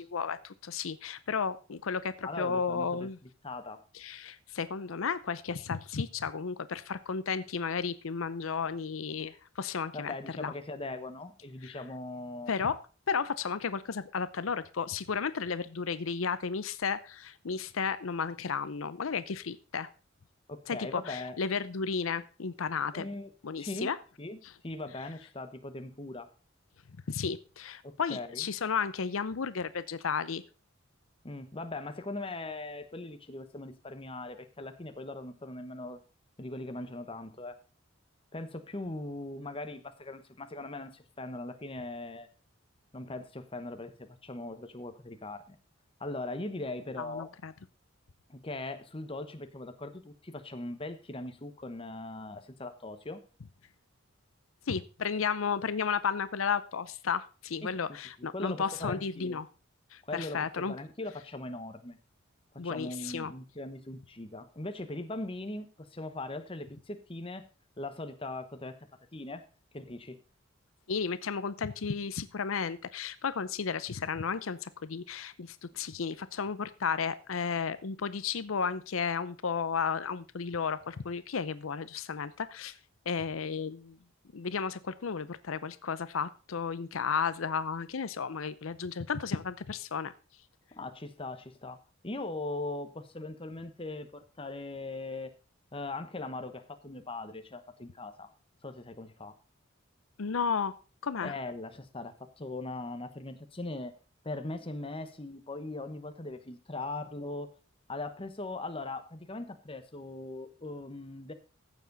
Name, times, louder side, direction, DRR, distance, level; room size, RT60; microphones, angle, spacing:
voice 1, 0.0-3.2 3.9-10.1 10.4-10.5 11.6-11.8 12.5-12.8 13.1-19.9 20.7-23.1 23.4-24.0 27.1-30.4 47.0-47.5 54.7-59.5 59.9-60.7 62.6-63.3 70.9-82.8 83.1-84.0 84.3-90.1 100.2-100.7 101.0-101.3, left 6 dB, 80° left, 15 dB, 0.6 m, -33 dB
voice 2, 2.2-3.1 3.4-3.8 9.9-12.5 20.5-21.4 22.9-23.3 23.6-26.3 27.8-28.5 31.2-36.0 36.4-37.6 38.3-42.3 42.9-45.6 46.0-47.3 48.3-53.2 57.6-57.8 58.2-59.4 60.0-62.0 62.5-67.4 67.8-68.8 69.1-69.4 69.7-70.2 90.7-95.3 95.7-98.3 98.6-99.3 101.2-103.9 104.2-107.5 107.9-111.3, left 2 dB, 25° left, 9 dB, 1.1 m, -40 dB
15.0 x 7.2 x 4.0 m, 0.35 s
head